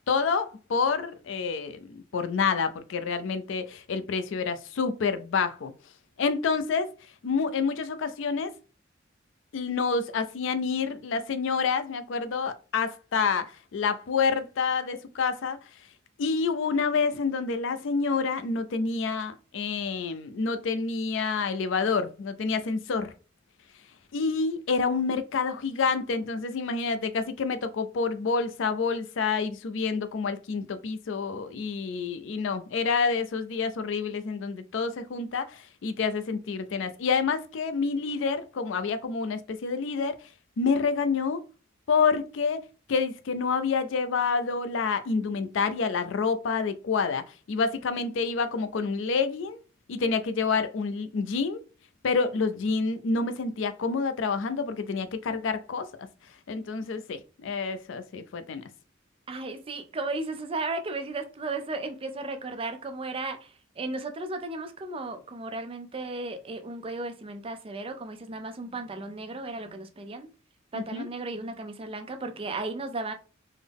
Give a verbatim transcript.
Todo por, eh, por nada, porque realmente el precio era súper bajo. Entonces, mu- en muchas ocasiones nos hacían ir las señoras, me acuerdo, hasta la puerta de su casa. Y hubo una vez en donde la señora no tenía, eh, no tenía elevador, no tenía ascensor. Y era un mercado gigante, entonces imagínate, casi que me tocó por bolsa a bolsa ir subiendo como al quinto piso y, y no, era de esos días horribles en donde todo se junta y te hace sentir tenaz. Y además que mi líder, como había como una especie de líder, me regañó porque que, que no había llevado la indumentaria, la ropa adecuada y básicamente iba como con un legging y tenía que llevar un jean, pero los jeans no me sentía cómoda trabajando porque tenía que cargar cosas. Entonces, sí, eso sí fue tenaz. Ay, sí, como dices, o sea, ahora que mencionas todo eso, empiezo a recordar cómo era. Eh, nosotros no teníamos como, como realmente eh, un código de vestimenta severo, como dices, nada más un pantalón negro era lo que nos pedían. Pantalón Ujú. negro y una camisa blanca, porque ahí nos daba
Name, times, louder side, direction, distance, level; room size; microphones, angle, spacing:
voice 1, 0.1-5.7 6.2-6.9 7.2-8.5 9.5-15.6 16.2-23.1 24.1-40.2 40.6-41.4 41.9-42.6 42.9-49.6 49.9-51.6 52.0-56.1 56.5-58.7 70.7-71.1, left 5 dB, 70° left, 0.4 m, -28 dB
voice 2, 59.3-63.5 63.8-70.3 70.7-73.1, right 2 dB, 30° right, 0.5 m, -35 dB
3.7 x 2.0 x 3.4 m
head